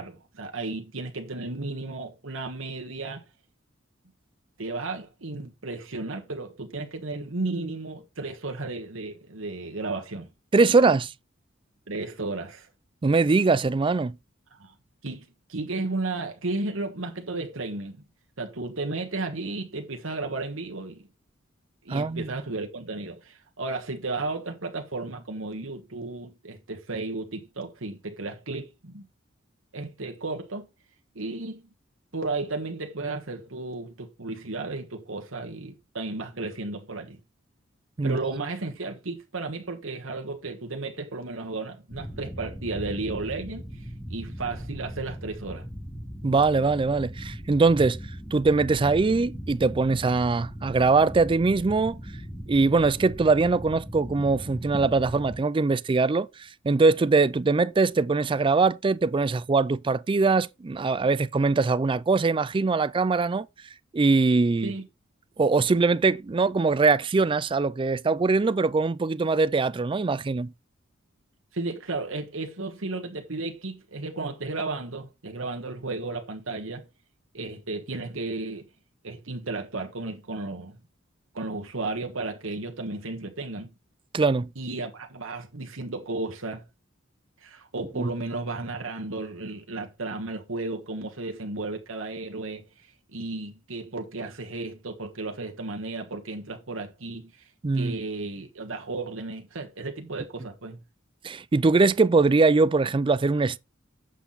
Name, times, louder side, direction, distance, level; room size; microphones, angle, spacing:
voice 1, 0.0-3.2 4.6-10.3 11.9-12.7 14.6-14.7 15.0-18.0 18.4-21.1 21.8-29.1 29.7-30.7 31.1-31.6 32.1-37.2 38.0-45.7 64.6-64.8 71.5-76.8 77.3-78.7 79.0-80.8 81.3-83.7 84.5-86.6 87.4-92.6 93.1-97.4 97.7-100.8, right 3 dB, 80° right, 1.5 m, -34 dB
voice 2, 10.5-11.1 13.0-14.2 21.9-22.3 38.0-38.2 46.2-48.0 48.3-52.0 52.5-63.5 63.9-64.7 65.4-70.5 84.1-84.5 88.0-88.1 97.6-98.0 101.2-103.6, right 3 dB, 25° right, 0.4 m, -22 dB
sound 1, 41.9-55.4, equal, 5° left, 1.9 m, -38 dB
8.2 x 5.9 x 4.0 m
head